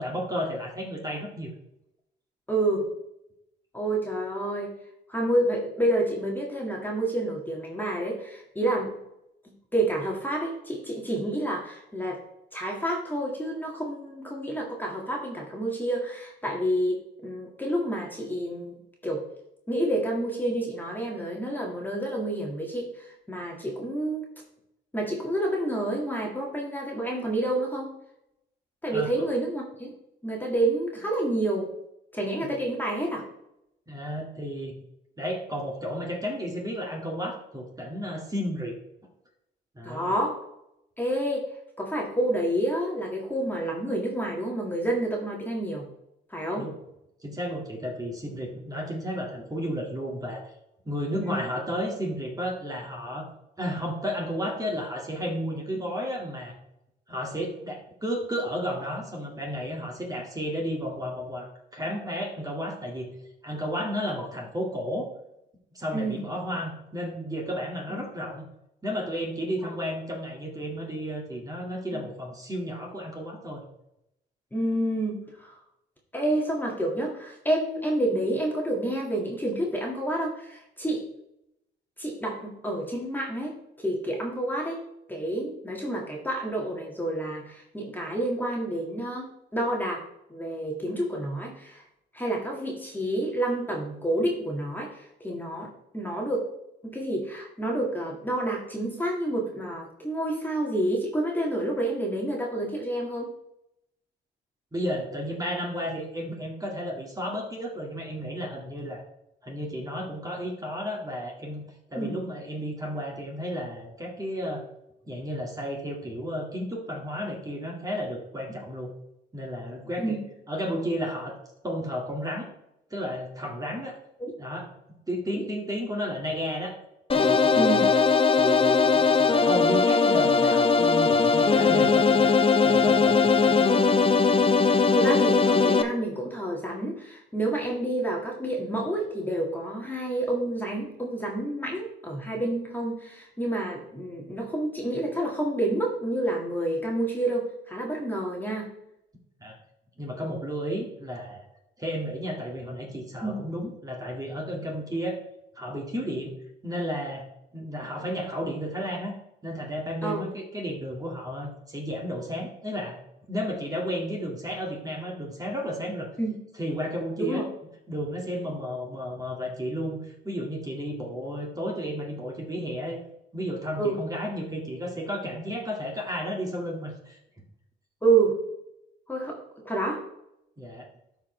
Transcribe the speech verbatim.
Và bóc cơ thì lại thấy người Tây rất nhiều. Ừ. Ôi trời ơi, Campu bây, bây giờ chị mới biết thêm là Campuchia nổi tiếng đánh bài đấy. Ý là kể cả hợp pháp ấy, chị chị chỉ nghĩ là là trái pháp thôi chứ nó không không nghĩ là có cả hợp pháp bên cả Campuchia. Tại vì ừm, cái lúc mà chị kiểu nghĩ về Campuchia như chị nói với em rồi ấy, nó là một nơi rất là nguy hiểm với chị, mà chị cũng mà chị cũng rất là bất ngờ ấy, ngoài Phnom Penh ra thì bọn em còn đi đâu nữa không? Tại vì Ờ, thấy người nước ngoài ấy, người ta đến khá là nhiều, chả nhẽ người ta đến bài hết à? à, thì đấy còn một chỗ mà chắc chắn chị sẽ biết là Angkor Wat thuộc tỉnh uh, Siem Reap. Đấy. Có. Ê, có phải khu đấy á, là cái khu mà lắm người nước ngoài đúng không? Mà người dân người ta cũng nói tiếng Anh nhiều. Phải không? Đúng, chính xác luôn chị, tại vì Siem Reap nó chính xác là thành phố du lịch luôn, và người nước ngoài Ừ. họ tới Siem Reap á, là họ à, không tới Angkor Wat chứ, là họ sẽ hay mua những cái gói á, mà họ sẽ đạp, cứ cứ ở gần đó xong rồi ban ngày á, họ sẽ đạp xe để đi vòng vòng vòng vòng khám phá Angkor Wat, tại vì Angkor Wat nó là một thành phố cổ sau này bị Ừ. bỏ hoang, nên về cơ bản là nó rất rộng. Nếu mà tụi em chỉ đi tham quan trong ngày như tụi em mới đi ờ, thì nó nó chỉ là một phần siêu nhỏ của Angkor Wat thôi. Ừ. Ê, xong là kiểu nhá, em em đến đấy em có được nghe về những truyền thuyết về Angkor Wat không? Chị chị đọc ở trên mạng ấy thì cái Angkor Wat ấy, cái nói chung là cái tọa độ này rồi là những cái liên quan đến ờ, đo đạc về kiến trúc của nó ấy, hay là các vị trí lăng tẩm cố định của nó ấy, thì nó nó được cái gì, nó được ờ, đo đạc chính xác như một ờ, cái ngôi sao gì ấy. Chị quên mất tên rồi, lúc đấy em đến đấy người ta có giới thiệu cho em không? Bây giờ tự nhiên ba năm qua thì em em có thể là bị xóa bớt ký ức rồi, nhưng mà em nghĩ là hình như là hình như chị nói cũng có ý có đó. Và em tại vì lúc Ừ. mà em đi tham quan thì em thấy là các cái ờ, dạng như là xây theo kiểu ờ, kiến trúc văn hóa này kia nó khá là được quan trọng luôn, nên là các cái Ừ. ở Campuchia là họ tôn thờ con rắn, tức là thần rắn á. Đó, tiếng tiếng tiếng tiếng của nó là Naga đó, thì Ừ. hầu như các nền nào trên Việt Nam đều có thờ rắn hết. Thực ra thì ở Việt Nam mình cũng thờ rắn. Nếu mà em đi vào các điện mẫu ấy, thì đều có hai ông rắn, ông rắn mãnh ở hai bên hông. Nhưng mà ừm, nó không, chị nghĩ là chắc là không đến mức như là người Campuchia đâu. Khá là bất ngờ nha. À, nhưng mà có một lưu ý là theo em nghĩ nha, tại vì hồi nãy chị Ừ. sợ cũng đúng, là tại vì ở bên Campuchia á, họ bị thiếu điện, nên là, là họ phải nhập khẩu điện từ Thái Lan á, nên thành ra ban đêm Ờ. á, cái cái đèn đường của họ sẽ giảm độ sáng. Tức là nếu mà chị đã quen với đường sáng ở Việt Nam á, đường sáng rất là sáng rực, Ừ. thì qua Đúng Campuchia á, rồi. đường nó sẽ mờ mờ mờ mờ và chị luôn, ví dụ như chị đi bộ tối, tụi em mà đi bộ trên vỉa hè á, ví dụ thân chị Ừ. con gái, nhiều khi chị có sẽ có cảm giác có thể có ai đó đi sau lưng mình. Ừ. Thôi, thôi, thật đó. Dạ.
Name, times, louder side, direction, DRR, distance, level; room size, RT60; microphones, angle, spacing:
voice 1, 0.0-1.5 28.9-29.1 32.4-32.5 33.9-34.8 35.2-38.8 39.7-40.1 46.6-46.7 47.2-50.4 50.8-53.3 53.6-56.6 57.1-63.1 63.4-65.1 65.7-68.4 68.8-73.7 104.7-109.0 109.4-114.6 115.1-118.9 119.3-120.2 120.5-121.4 121.6-122.5 122.9-124.0 124.4-124.7 125.1-126.7 127.1-128.0 128.4-132.4 132.6-133.7 149.4-149.6 150.0-151.5 151.8-155.2 155.6-156.3 156.6-157.3 157.5-159.2 159.4-163.0 163.3-166.1 166.6-167.4 167.9-173.0 173.3-177.2 180.6-180.9, equal, 20° right, 0 dB, 2.0 m, -32 dB
voice 2, 2.5-2.9 3.7-4.7 5.1-8.9 9.7-12.2 12.5-18.8 19.0-19.2 19.7-24.3 24.9-27.9 28.8-29.9 30.2-31.7 32.1-33.2 39.8-40.4 41.0-41.5 41.8-45.8 46.3-46.6 51.2-51.4 65.9-66.2 67.9-68.0 71.9-72.0 74.5-75.6 76.1-81.0 82.0-84.8 85.1-90.0 90.3-91.8 92.1-96.4 96.8-103.3 111.9-112.2 120.0-120.2 124.2-124.3 125.4-125.5 127.6-127.9 134.6-148.7 153.2-153.3 160.0-160.2 166.2-166.3 167.2-167.4 173.8-174.0 178.0-178.4 179.1-179.4 179.6-180.0, right 1 dB, 10° left, -1 dB, 1.8 m, -29 dB
sound 1, 127.1-135.8, left 5 dB, 30° left, 0.7 m, -20 dB
12.5 x 4.9 x 3.2 m, 0.84 s
cardioid pair, 90°, 20 cm